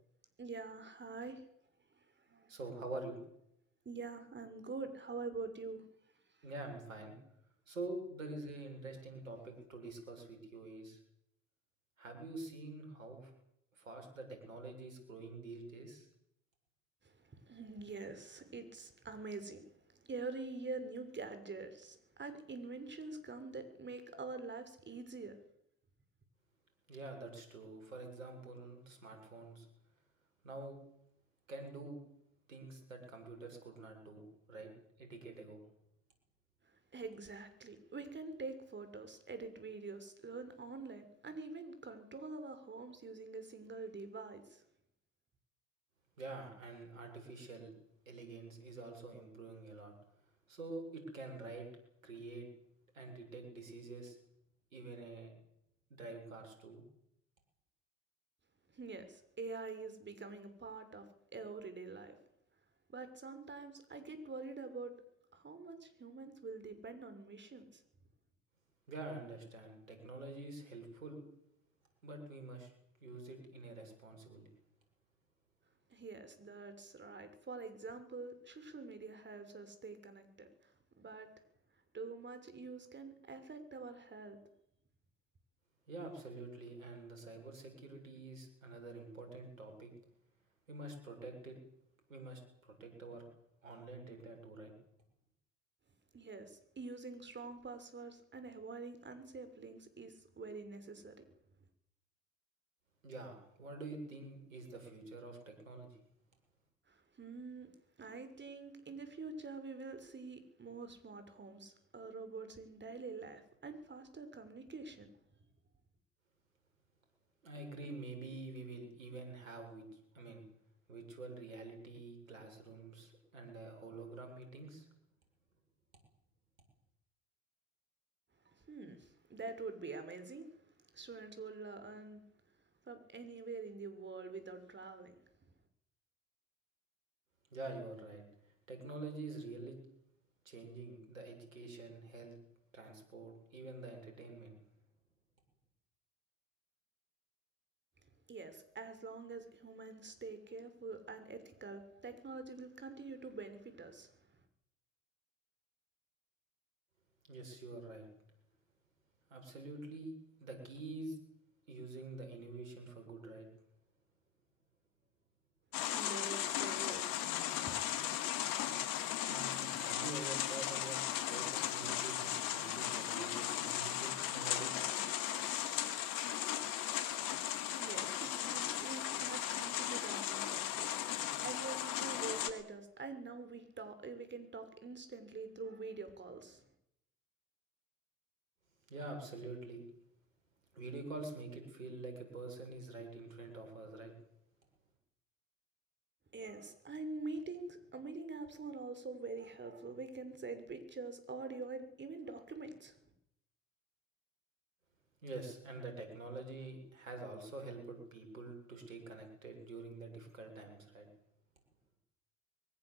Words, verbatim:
Yeah, hi. So, how are you? Yeah, I'm good. How about you? Yeah, I'm fine. So, there is a interesting topic to discuss with you is have you seen how f- fast the technology is growing these days? Yes, it's amazing. Every year, new gadgets and inventions come that make our lives easier. Yeah, that's true. For example, smartphones now can do things that computers could not do, right? A decade ago. Exactly. We can take photos, edit videos, learn online, and even control our homes using a single device. Yeah, and artificial elegance is also improving a lot. So, it can write, create, and detect diseases, even a drive cars too. Yes, A I is becoming a part of everyday life. But sometimes I get worried about how much humans will depend on machines. Yeah, I understand. Technology is helpful, but we must use it in a responsibly. Yes, that's right. For example, social media helps us stay connected, but too much use can affect our health. Yeah, absolutely. And the cyber security is another important topic. We must protect it. We must protect our online data too, right? Yes, using strong passwords and avoiding unsafe links is very necessary. Yeah. What do you think is the future of technology? Hmm, I think in the future we will see more smart homes, uh, robots in daily life, and faster communication. I agree. Maybe we will even have which I mean virtual reality classrooms and uh, hologram meetings. Hmm, that would be amazing. Students will learn from anywhere in the world without traveling. Yeah, you are right. Technology is really changing the education, health, transport, even the entertainment. Yes, as long as humans stay careful and ethical, technology will continue to benefit us. Yes, you are right. Absolutely. The key is using the innovation for good, right? Yes, totally. And have you ever thought about how technology can reduce the serious diseases nowadays? Yes, scientists have completed advances. Earlier people wrote letters and now we talk we can talk instantly through video calls. Yeah, absolutely. Video calls make it feel like a person is right in front of us, right? Yes, and meetings uh, meeting apps are also very helpful. We can send pictures, audio and even documents. Yes, and the technology has also helped people to stay connected during the difficult times, right?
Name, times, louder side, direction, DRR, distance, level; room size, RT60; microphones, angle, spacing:
voice 1, 0.4-1.4 2.3-2.5 3.8-5.8 17.2-19.6 19.9-25.4 36.9-44.6 58.7-61.0 61.3-62.1 62.9-64.9 65.3-67.8 75.9-80.7 81.0-81.3 81.9-84.4 96.1-101.2 106.9-107.7 108.0-115.1 128.4-130.5 130.9-132.2 132.8-135.1 148.3-154.1 165.9-167.0 168.0-168.2 177.7-186.6 196.3-203.0, right 4 dB, 30° right, 10 dB, 6.5 m, -46 dB
voice 2, 2.5-3.2 6.4-7.1 7.7-11.0 12.0-13.3 13.8-16.1 26.9-29.7 30.4-30.8 31.5-32.0 32.5-34.7 35.0-35.6 46.2-47.7 48.1-49.9 50.5-51.7 52.0-52.5 52.9-54.2 54.7-55.3 55.9-56.8 68.9-71.2 72.0-72.7 73.0-74.5 85.9-89.9 90.7-91.6 92.1-93.2 93.6-94.7 103.0-106.0 117.4-119.8 120.1-120.4 120.9-124.9 137.5-138.2 138.7-139.8 140.4-142.4 142.7-144.6 157.3-158.1 159.3-160.1 160.4-161.2 161.7-163.5 169.3-175.0 188.9-189.8 190.7-194.1 205.2-211.1, right 2 dB, 85° right, 5 dB, 7.9 m, -47 dB
sound 1, 165.7-182.5, left 12 dB, 60° left, 3.6 m, -37 dB
23.5 x 21.0 x 8.4 m, 0.72 s
hypercardioid pair, 65°, 38 cm